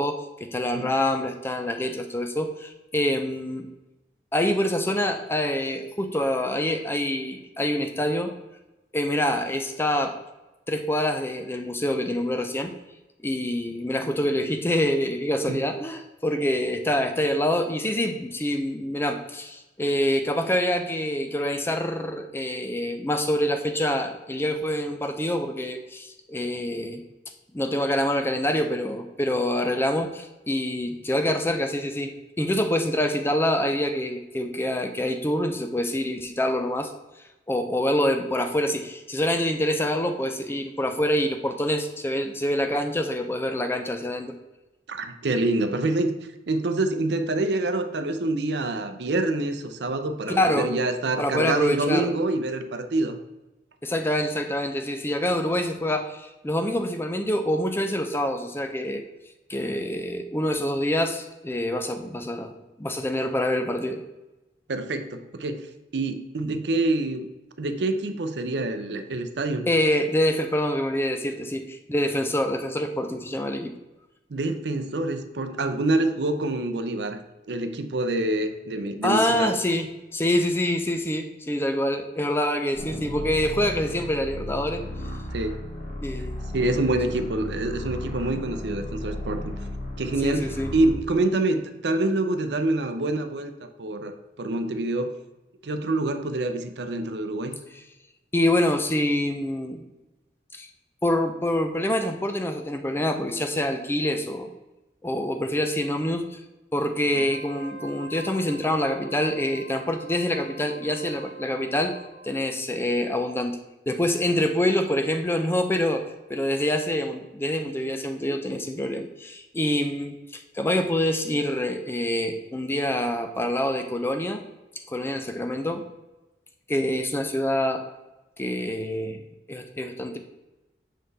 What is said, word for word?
que está la Rambla, están las Letras, todo eso. Eh, ahí por esa zona, eh, justo ahí hay, hay un estadio. Eh, mirá, está a tres cuadras de, del museo que te nombré recién. Y mirá, justo que lo dijiste, qué casualidad, porque está, está ahí al lado. Y sí, sí, sí, mirá, eh, capaz que habría que, que organizar eh, más sobre la fecha el día que jueguen un partido, porque eh, no tengo acá a la mano el calendario, pero, pero arreglamos. Y te va a quedar cerca, sí, sí, sí. Incluso puedes entrar a visitarla, hay días que, que, que, hay, que hay tour, entonces puedes ir y visitarlo nomás. O, o verlo de, por afuera, si, si solamente te interesa verlo, puedes ir por afuera y los portones se ve, se ve la cancha, o sea que puedes ver la cancha hacia adentro. Qué lindo, perfecto. Entonces intentaré llegar tal vez un día viernes o sábado para claro, poder ya estar para cargado el domingo y ver el partido. Exactamente, exactamente. Sí, sí, acá en Uruguay se juega los domingos principalmente o muchas veces los sábados, o sea que, que uno de esos dos días eh, vas, a, vas, a, vas a tener para ver el partido. Perfecto, ok. ¿Y de qué, de qué equipo sería el, el estadio? Eh, de def- perdón que me olvidé de decirte, sí, de Defensor, Defensor Sporting se llama el equipo. Defensor Sporting, alguna vez jugó con Bolívar, el equipo de, de mi Ah, sí, sí, sí, sí, sí, sí, sí, tal cual, es verdad que sí, sí, porque juega casi siempre en la Libertadores. Sí, sí, sí, es un buen equipo, es un equipo muy conocido, Defensor Sporting. Qué genial. Sí, sí, sí. Y coméntame, tal vez luego de darme una buena vuelta por, por Montevideo, ¿qué otro lugar podría visitar dentro de Uruguay? Y bueno, si por, por problemas de transporte no vas a tener problemas, porque ya sea alquiles o, o, o prefieras ir en ómnibus, porque como, como Montevideo está muy centrado en la capital, eh, transporte desde la capital y hacia la, la capital tenés eh, abundante. Después entre pueblos, por ejemplo, no, pero, pero desde, hace, desde Montevideo hacia Montevideo tenés sin problema. Y capaz que podés ir eh, un día para el lado de Colonia, Colonia del Sacramento, que es una ciudad que es, es bastante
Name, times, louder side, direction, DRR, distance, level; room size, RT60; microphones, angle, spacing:
voice 1, 0.0-3.7 4.3-8.3 8.9-10.2 10.7-12.7 13.2-27.0 27.5-36.9 37.5-44.4 50.3-50.7 51.2-52.1 53.8-59.0 59.5-64.0 69.7-73.7 79.0-84.8 86.0-86.4 90.2-90.7 98.3-99.8 100.5-100.7 101.0-104.5 105.0-106.4 106.7-111.9 112.2-113.6 113.9-124.4 124.9-125.8 126.7-127.8 128.4-129.2 129.5-130.2, left 1 dB, 15° left, 6 dB, 0.4 m, -26 dB
voice 2, 44.9-46.1 46.5-53.2 64.7-65.7 65.9-67.3 67.6-69.7 74.3-77.2 77.5-79.5 85.3-85.6 86.5-89.5 90.0-95.1 95.6-97.6 107.1-107.3, right 2 dB, 75° right, 8 dB, 0.6 m, -26 dB
sound 1, 82.7-91.0, left 1 dB, 45° left, 1.2 m, -34 dB
Wind instrument woodwind instrument, 107.0-112.3, right 3 dB, 70° left, 2.2 m, -43 dB
6.3 x 3.9 x 4.0 m, 1.0 s
head